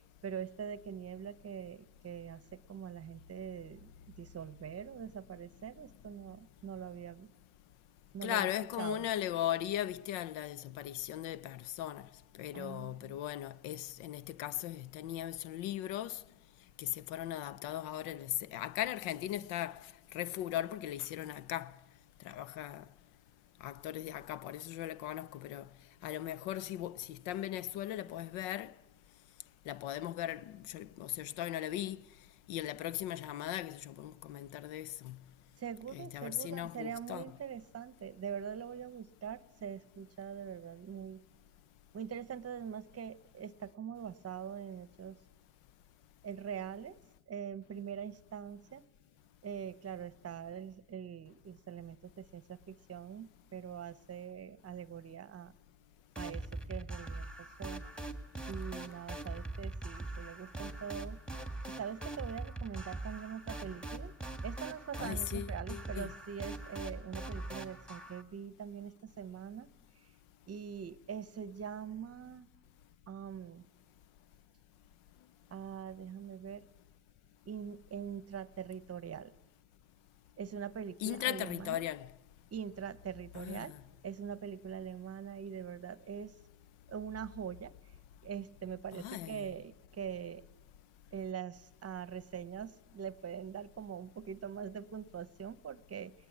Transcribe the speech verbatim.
Pero este de que niebla que, que hace como a la gente disolver o desaparecer, esto no, no lo había, no lo había Claro, es como escuchado. una alegoría, viste, a la desaparición de personas, pero, Ah, pero bueno, es en este caso es esta nieve, son libros que se fueron adaptados ahora. en el- Acá en Argentina está re furor porque le hicieron acá, trabaja actores de acá, por eso yo la conozco, pero a lo mejor si, vo- si está en Venezuela la podés ver, la podemos ver, yo, o sea, yo todavía no la vi, y en la próxima llamada, qué sé yo, podemos comentar de eso, seguro, este, a ver si seguro, nos sería muy gustó. interesante. De verdad lo voy a buscar, se escucha de verdad muy, muy interesante, además que está como basado en hechos eh, reales, eh, en primera instancia. Eh, claro, está el- el- los elementos de ciencia ficción, pero hace alegoría a, a eso que en realidad pasó. Y nada, sabes que sí, sí le gustó todo. Y sabes que te voy a recomendar también otra película. Esta no es basada Ay, en hechos sí, reales, pero sí. sí es eh, una película de acción que vi también esta semana. Y eh, se llama, am, ah, déjame ver, In- Intraterritorial. Es una película alemana, Intraterritorial. Intraterritorial. Ah, Es una película alemana y de verdad es una joya. Este, me parece ay, que, que eh, las ah, reseñas le pueden dar como un poquito más de puntuación porque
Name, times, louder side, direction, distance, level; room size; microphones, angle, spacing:
voice 1, 0.2-7.3 8.1-8.5 8.8-9.0 12.5-13.2 35.6-41.2 41.9-45.2 46.2-47.0 47.3-48.8 49.4-55.5 56.2-57.8 58.5-61.2 61.7-64.2 64.4-69.7 70.5-72.5 73.1-73.6 75.5-76.7 77.5-79.3 80.4-81.9 82.5-83.8 84.0-86.3 86.9-87.7 88.2-90.5 91.1-96.1, right 8 dB, 30° right, 0.8 m, -43 dB
voice 2, 8.2-12.1 12.4-16.2 16.8-21.8 22.2-22.8 23.6-25.7 26.0-28.8 29.7-32.0 32.5-35.2 35.9-37.2 65.0-66.1 81.0-82.1 83.3-83.8 88.9-89.5, left 12 dB, 80° left, 0.7 m, -38 dB
sound 1, 56.1-68.2, right 2 dB, ahead, 1.6 m, -42 dB
21.0 x 19.5 x 8.3 m
cardioid pair, 105°, 48 cm